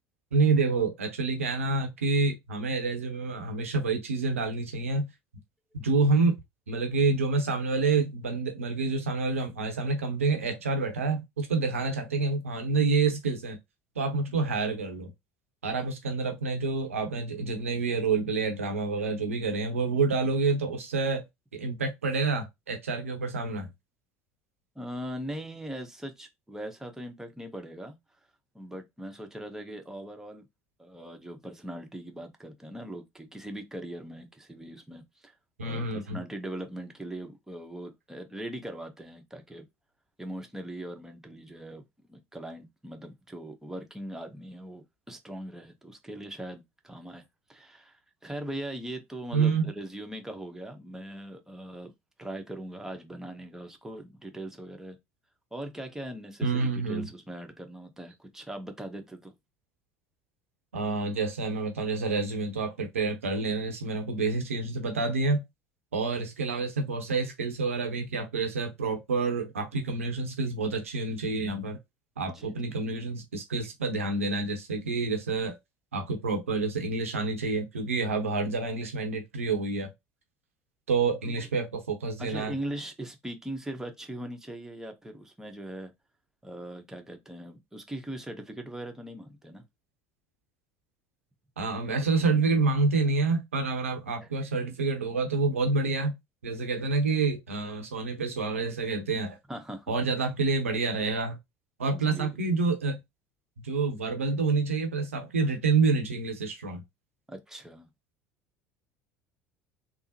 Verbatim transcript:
नहीं देखो, एक्चुअली क्या है ना कि हमें रेज्यूमे में हमेशा वही चीजें डालनी चाहिए जो हम, मतलब कि जो मैं सामने वाले बंदे, मतलब कि जो सामने वाले, जो हमारे सामने कंपनी का एच आर बैठा है, उसको दिखाना चाहते हैं कि हम अंदर ये स्किल्स हैं, तो आप मुझको हायर कर लो। और आप उसके अंदर अपने जो आपने जि- जितने भी रोल प्ले या ड्रामा वगैरह जो भी करे हैं वो वो डालोगे, तो उससे इम्पेक्ट पड़ेगा एच आर के ऊपर सामना। अ, नहीं, एज सच वैसा तो इम्पैक्ट नहीं पड़ेगा। बट मैं सोच रहा था कि ओवरऑल जो पर्सनालिटी की बात करते हैं ना लोग के, किसी भी करियर में, किसी भी उसमें हम्म। पर्सनालिटी डेवलपमेंट के लिए अ, वो रेडी करवाते हैं, ताकि इमोशनली और मेंटली जो है क्लाइंट, मतलब जो वर्किंग आदमी है वो स्ट्रांग रहे, तो उसके लिए शायद काम आए। खैर भैया, ये तो मतलब हम्म। रिज्यूमे का हो गया। मैं ट्राई करूंगा आज बनाने का, उसको डिटेल्स वगैरह। और क्या क्या नेसेसरी हम्म। डिटेल्स हम्म। उसमें ऐड करना होता है, कुछ आप बता देते तो। अ, जैसे मैं बताऊं, जैसे रेज्यूमे तो आप प्रिपेयर कर लेना, जैसे मैंने आपको बेसिक चीजें तो बता दी हैं। और इसके अलावा जैसे बहुत सारी स्किल्स वगैरह भी, कि आपको जैसे प्रॉपर आपकी कम्युनिकेशन स्किल्स बहुत अच्छी होनी चाहिए यहाँ पर। आपको जी। अपनी कम्युनिकेशन स्किल्स पर ध्यान देना है, जैसे कि जैसे आपको प्रॉपर जैसे इंग्लिश आनी चाहिए, क्योंकि अब हर जगह इंग्लिश मैंडेटरी हो गई है। तो इंग्लिश पे आपको फोकस अच्छा, देना है। इंग्लिश स्पीकिंग सिर्फ अच्छी होनी चाहिए, या फिर उसमें जो है अ, क्या कहते हैं, उसकी कोई सर्टिफिकेट वगैरह तो नहीं मांगते ना? हाँ, वैसे तो सर्टिफिकेट मांगते नहीं है, पर अगर आप आपके पास सर्टिफिकेट होगा तो वो बहुत बढ़िया है। जैसे कहते हैं ना कि अ, सोने पे सुहागा, जैसे कहते हैं, हाँ हाँ हाँ। और ज्यादा आपके लिए बढ़िया रहेगा। और प्लस जी। आपकी जो अ, जो वर्बल तो होनी चाहिए, प्लस आपकी रिटर्न भी होनी चाहिए इंग्लिश स्ट्रॉन्ग। अच्छा।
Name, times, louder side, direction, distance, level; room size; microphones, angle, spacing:
voice 1, 0.3-5.1 5.7-6.3 6.7-13.6 14.0-15.1 15.6-21.2 21.5-23.7 35.6-36.2 49.3-49.7 56.4-57.1 60.7-65.4 65.9-71.8 72.2-75.5 75.9-79.9 80.9-82.5 91.6-96.1 96.4-99.4 99.9-101.4 101.8-103.0 103.6-106.8, right 3 dB, 80° right, 0.7 m, -28 dB
voice 2, 24.7-28.0 28.5-30.5 30.8-35.3 35.6-39.7 40.2-51.9 52.2-55.0 55.5-59.3 72.2-72.7 81.2-81.5 82.2-85.9 86.4-89.6 94.2-94.3 99.5-99.9 101.9-102.4 107.3-107.9, right 1 dB, 5° right, 0.9 m, -40 dB
3.5 x 2.0 x 2.8 m
figure-of-eight pair, 65°, 7 cm